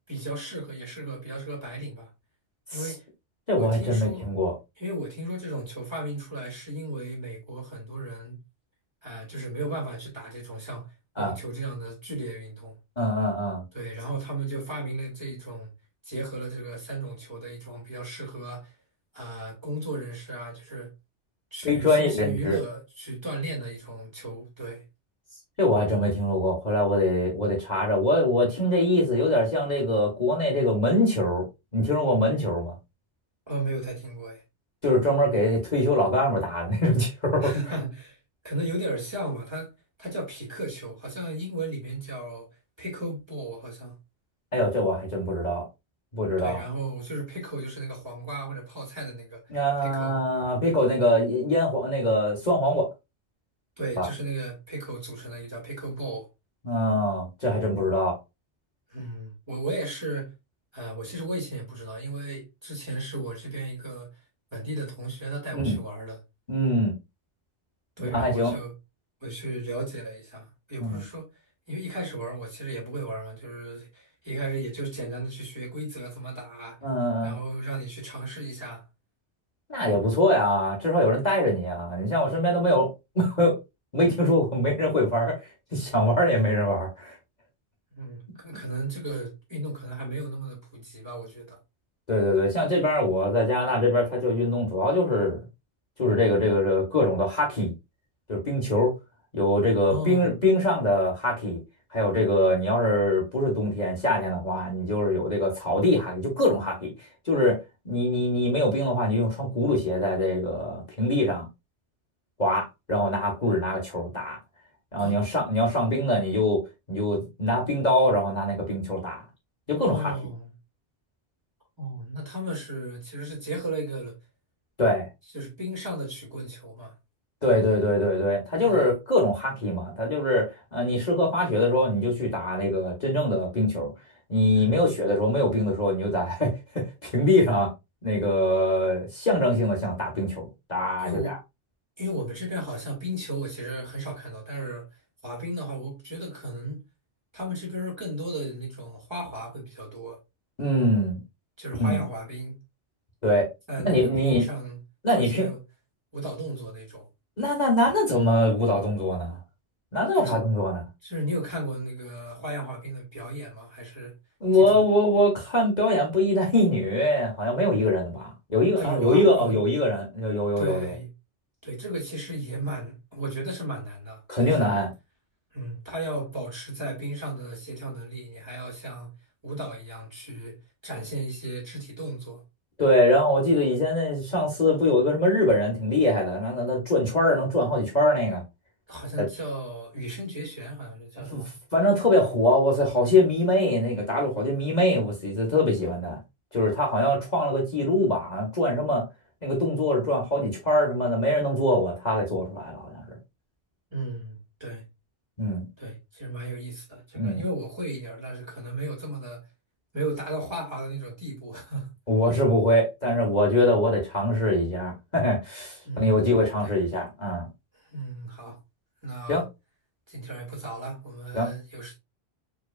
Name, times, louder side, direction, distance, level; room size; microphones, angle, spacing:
voice 1, 0.1-2.1 2.7-3.0 3.6-4.3 4.8-8.4 9.0-10.9 11.2-12.8 13.7-15.7 16.1-18.7 19.1-20.9 21.5-24.8 33.5-34.4 37.4-38.2 38.4-39.7 40.0-42.5 42.8-43.9 46.4-49.4 49.8-50.2 53.8-56.3 58.9-60.3 60.7-64.1 64.5-66.2 68.0-68.7 69.2-71.3 71.7-76.8 77.2-78.8 87.9-91.6 99.9-100.3 115.0-115.2 119.8-120.5 121.8-124.1 125.3-126.9 128.6-128.9 134.6-134.9 137.4-137.5 141.0-141.4 142.0-144.8 145.2-146.8 147.3-150.2 151.6-152.6 153.7-154.8 155.1-155.6 156.1-157.1 160.1-160.4 161.0-164.1 164.5-164.8 168.8-169.6 169.9-170.0 170.6-171.1 171.6-174.7 175.5-179.1 179.4-180.6 180.8-182.4 188.9-191.5 203.9-204.8 205.8-209.4 209.9-211.9 215.8-216.2 216.6-216.7 217.7-218.6 219.0-219.4 220.1-221.9, right 1 dB, 25° right, 2.2 m, -34 dB
voice 2, 3.5-4.5 11.2-11.3 13.0-13.6 21.6-22.6 25.6-31.4 31.7-32.7 34.8-37.5 44.5-45.6 46.1-46.6 49.5-52.9 54.0-54.1 56.6-58.2 65.5-65.8 66.5-66.9 68.0-68.5 70.8-71.0 76.8-77.3 79.7-83.6 83.9-85.4 85.7-87.2 92.1-95.4 96.0-97.7 98.3-98.9 99.3-101.6 101.9-106.9 107.2-107.6 107.8-111.4 112.4-114.4 114.9-116.6 116.9-119.2 119.7-120.1 124.8-125.1 127.4-133.9 134.3-137.7 138.0-141.4 150.6-151.2 151.8-152.0 153.2-153.5 153.8-154.4 155.0-155.5 157.4-159.4 159.9-160.8 164.4-170.9 174.3-174.9 182.8-188.4 189.2-189.3 191.2-191.4 191.7-196.2 196.5-199.0 199.4-203.0 205.4-205.6 207.1-207.4 212.1-217.5 219.3-219.4 221.3-221.5, left 1 dB, 40° left, 1.5 m, -23 dB
4.7 x 4.0 x 2.4 m
omnidirectional pair, 1.2 m